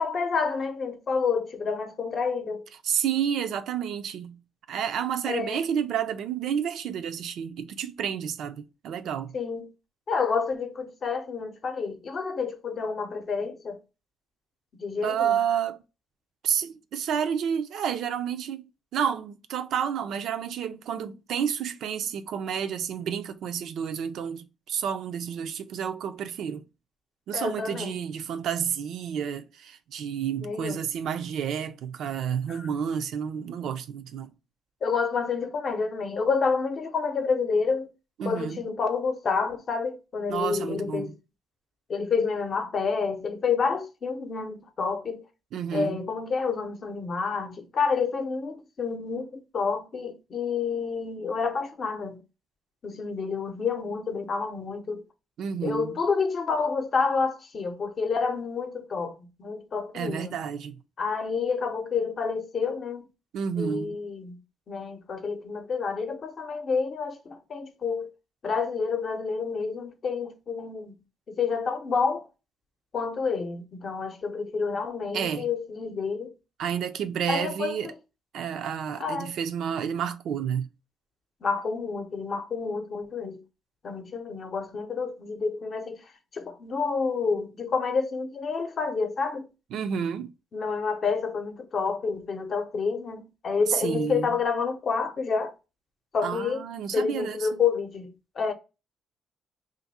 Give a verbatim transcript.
Tá pesado, né? Que nem tu falou, tipo, dá mais contraída. Sim, exatamente. É, é uma série bem É, equilibrada, bem, bem divertida de assistir. E tu te prende, sabe? É legal. sim. É, eu gosto de tipo de série assim, não te falei. E você tem, tipo, tem alguma preferência de gênero? Ah, se- série de. É, geralmente. Não, total não, mas geralmente quando tem suspense e comédia, assim, brinca com esses dois, ou então só um desses dois tipos, é o que eu prefiro. Não É, sou eu muito também. de, de fantasia, de Nem coisa eu. assim mais de época, romance, não, não gosto muito, não. Eu gosto bastante de comédia também. Eu gostava muito de comédia brasileira quando tinha Uhum. o Paulo Gustavo, sabe? Quando Nossa, é ele, muito ele bom. fez, ele fez Minha Mesma Peça, ele fez vários filmes, né? Muito top. É, Uhum. como que é? Os Homens São de Marte. Cara, ele fez muitos filmes muito top e eu era apaixonada dos filmes dele. Eu via muito, eu brincava muito. Eu, Uhum. tudo que tinha o Paulo Gustavo eu assistia, porque ele era muito top, muito top É mesmo. verdade. Aí acabou que ele faleceu, né? Uhum. E, né, ficou aquele clima pesado. E depois também dele, eu acho que não tem, tipo, brasileiro, brasileiro mesmo, que tem, tipo, um- que seja tão bom quanto ele. Então, acho que eu prefiro realmente É, os filmes dele. ainda que Aí depois, breve, é, a- ele é, fez uma, ele marcou, né? marcou muito, ele marcou muito, muito mesmo. Realmente, eu eu gosto muito do, de, de filme assim, tipo, do, de comédia assim, que nem ele fazia, sabe? Uhum. Minha Mãe é uma Peça foi muito top, ele fez até o três, né? Aí ele, ele disse que ele tava Sim. gravando o quatro já, só que Ah, não sabia infelizmente veio o dessa. Covid. É,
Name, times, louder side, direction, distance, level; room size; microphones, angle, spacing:
voice 1, 0.0-2.7 5.3-5.6 9.3-9.7 10.1-13.8 14.8-15.4 27.3-28.0 30.4-30.9 32.5-32.7 34.8-37.9 38.2-41.1 41.9-45.2 45.7-52.2 52.8-55.0 55.6-60.3 61.0-63.1 63.6-64.4 64.7-68.1 68.4-71.0 71.3-72.2 72.9-76.3 77.3-77.9 79.0-79.3 81.4-83.4 83.8-86.0 86.3-89.5 90.5-95.5 96.1-96.6 96.9-98.1 98.4-98.5, left 5 dB, 50° left, 0.6 m, -29 dB
voice 2, 2.8-4.4 4.7-9.3 15.0-15.8 16.4-26.6 27.3-34.3 38.2-38.6 40.3-41.1 45.5-46.0 55.4-55.9 59.9-60.7 63.3-64.0 75.1-75.5 76.6-77.9 78.3-80.7 89.7-90.3 93.7-94.3 96.2-97.6, right 8 dB, 75° right, 0.4 m, -30 dB
2.5 x 2.5 x 4.1 m
cardioid pair, 90°, 0 cm